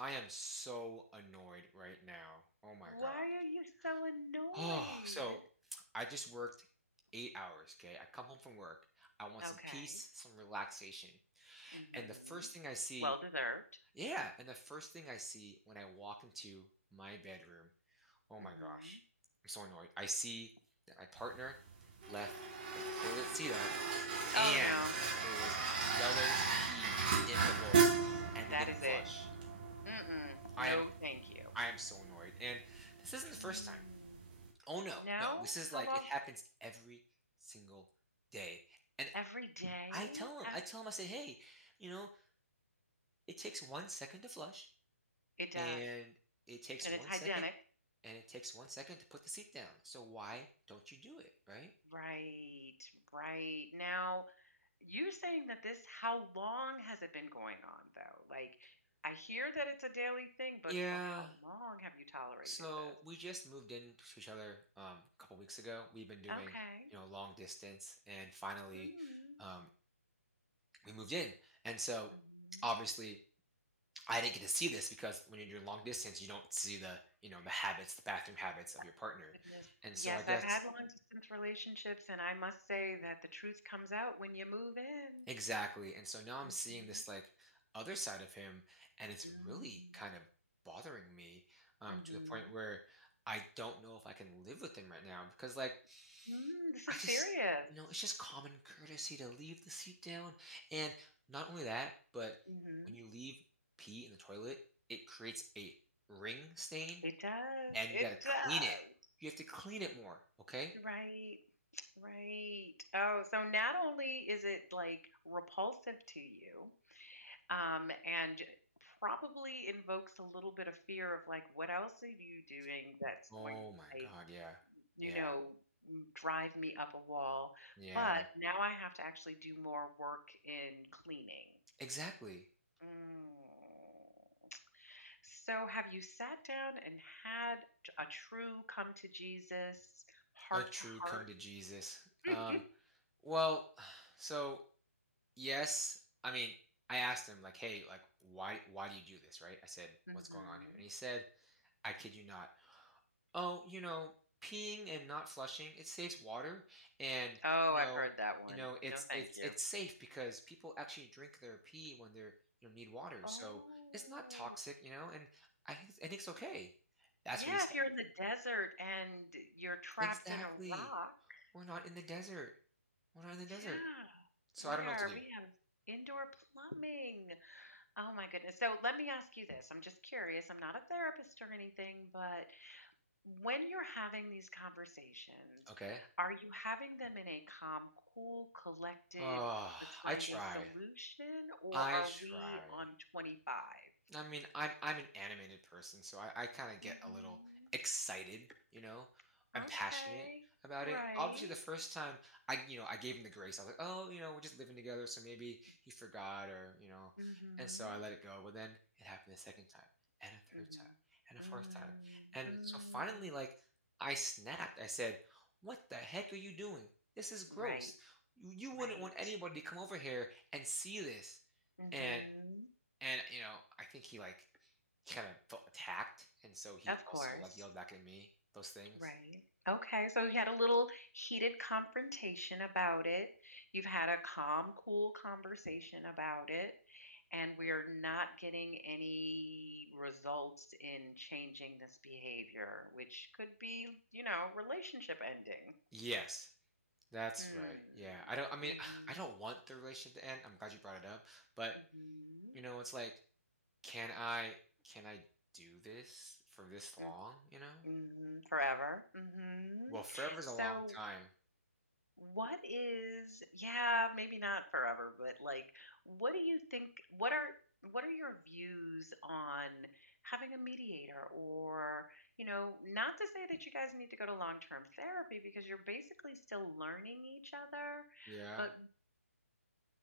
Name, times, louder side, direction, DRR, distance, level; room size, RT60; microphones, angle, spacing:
voice 1, 0.0-3.2 4.5-5.4 5.7-6.5 7.1-11.1 11.4-13.1 14.0-17.7 18.0-19.0 19.4-20.5 20.9-21.5 22.1-22.3 22.7-23.7 24.3-24.8 25.2-25.6 25.9-26.9 27.3-27.9 28.3-29.3 30.6-30.8 31.5-33.8 34.7-36.2 36.6-37.0 37.4-37.8 38.3-39.1 39.9-42.2 43.4-44.7 45.5-46.1 46.5-47.4 48.0-51.7 60.7-61.4 62.4-65.0 65.3-66.5 66.9-69.7 70.8-72.1 72.6-73.2 74.1-80.6 85.3-90.3 90.6-96.4 96.9-97.2 97.7-102.4 102.8-103.4 103.8-104.6 104.9-105.7 106.1-107.0 107.7-108.8 109.2-110.2 110.5-110.7 123.3-124.6 125.0-125.3 127.8-128.2 131.8-132.4 140.5-142.6 143.2-144.6 145.4-146.6 146.9-151.5 151.8-153.0 153.3-154.1 154.4-157.4 157.7-158.1 158.5-162.3 162.6-163.6 163.9-166.7 167.0-167.7 170.0-170.9 171.5-172.5 173.1-173.8 174.5-175.2 185.7-186.0 189.2-190.7 191.7-192.8 194.1-197.4 197.7-198.5 198.7-199.1 199.5-200.3 200.6-209.8 210.2-210.9 211.3-213.5 214.0-216.9 217.2-221.4 221.9-222.3 223.0-224.3 225.1-228.3 228.5-229.1 245.9-246.5 247.1-251.8 252.5-253.1 253.8-254.6 254.8-255.2 255.5-257.9 259.9-261.3 278.3-278.7, right 1 dB, 5° right, 2 dB, 0.9 m, -45 dB
voice 2, 2.8-5.4 9.4-10.0 11.7-12.5 13.0-13.6 18.4-19.0 22.8-22.9 24.3-24.9 28.5-29.0 29.8-31.5 33.3-34.2 35.0-36.1 39.1-40.6 45.4-45.8 46.8-47.5 51.8-54.2 54.8-58.7 59.0-62.5 62.8-62.9 66.3-66.9 68.7-69.4 72.1-72.7 77.4-77.5 79.4-79.7 80.0-85.3 86.4-87.0 89.2-89.9 91.9-92.5 96.3-97.7 102.5-103.0 107.0-108.8 110.7-111.4 111.7-115.0 115.2-118.6 118.8-123.6 123.9-124.1 124.7-125.6 125.8-131.5 132.8-134.1 134.5-141.3 142.2-142.6 150.1-150.8 157.4-159.5 163.2-164.5 167.4-171.5 173.5-174.2 174.6-175.5 175.9-182.9 183.2-187.9 188.2-189.4 190.0-193.9 196.8-197.7 199.5-200.4 200.8-201.5 207.2-208.0 210.5-210.9 211.4-213.3 217.5-217.9 218.8-219.3 221.8-222.7 226.9-227.6 228.9-245.7 247.4-248.1 248.6-249.2 251.9-252.6 257.0-257.1 257.8-261.0 262.2-267.5 267.8-278.9, left 1 dB, 90° left, 8 dB, 1.5 m, -42 dB
sound 1, 21.2-34.5, right 5 dB, 35° right, 2.1 m, -37 dB
9.3 x 8.6 x 3.9 m, 0.38 s
figure-of-eight pair, 140°, 8 cm